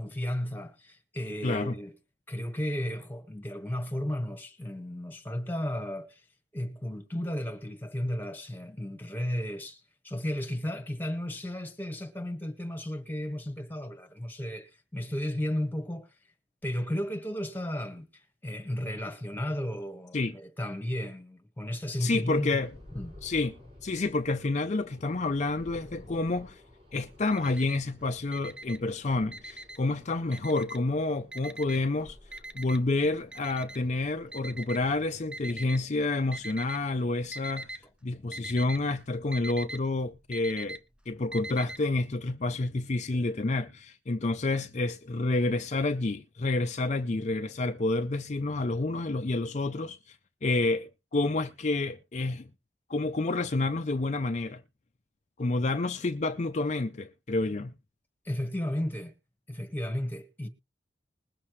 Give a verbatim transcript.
confianza. Eh, Claro. Creo que jo, de alguna forma nos, eh, nos falta eh, cultura de la utilización de las eh, redes sociales. Quizá, quizá no sea este exactamente el tema sobre el que hemos empezado a hablar. Hemos, eh, me estoy desviando un poco, pero creo que todo está eh, relacionado Sí, eh, también con este sí, sentimiento. porque Mm, sí, sí, sí, porque al final de lo que estamos hablando es de cómo estamos allí en ese espacio en persona, cómo estamos mejor, cómo, cómo podemos volver a tener o recuperar esa inteligencia emocional o esa disposición a estar con el otro que, que por contraste en este otro espacio es difícil de tener. Entonces es regresar allí, regresar allí, regresar, poder decirnos a los unos y a los y a los otros eh, cómo es que es, cómo, cómo relacionarnos de buena manera, como darnos feedback mutuamente, creo yo. efectivamente, efectivamente. Y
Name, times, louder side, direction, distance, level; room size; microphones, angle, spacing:
voice 1, 0.0-1.9 2.3-6.2 6.5-16.1 16.6-22.7 22.9-23.1 58.2-59.1 59.5-60.5, left 1 dB, 10° left, 1.6 m, -34 dB
voice 2, 1.4-1.8 20.1-20.3 22.0-22.7 23.2-23.5 23.8-26.6 26.9-32.2 32.5-40.8 41.1-50.2 50.4-52.5 52.9-54.6 55.4-57.7, left 2 dB, 40° left, 0.6 m, -29 dB
sound 1, 22.0-35.3, left 1 dB, 35° right, 5.7 m, -54 dB
Alarm, 27.0-27.9 28.3-29.9 30.3-31.0 31.3-35.8 36.3-36.9 37.2-37.8 38.1-41.8, right 2 dB, 5° right, 0.5 m, -42 dB
21.0 x 7.1 x 3.2 m
head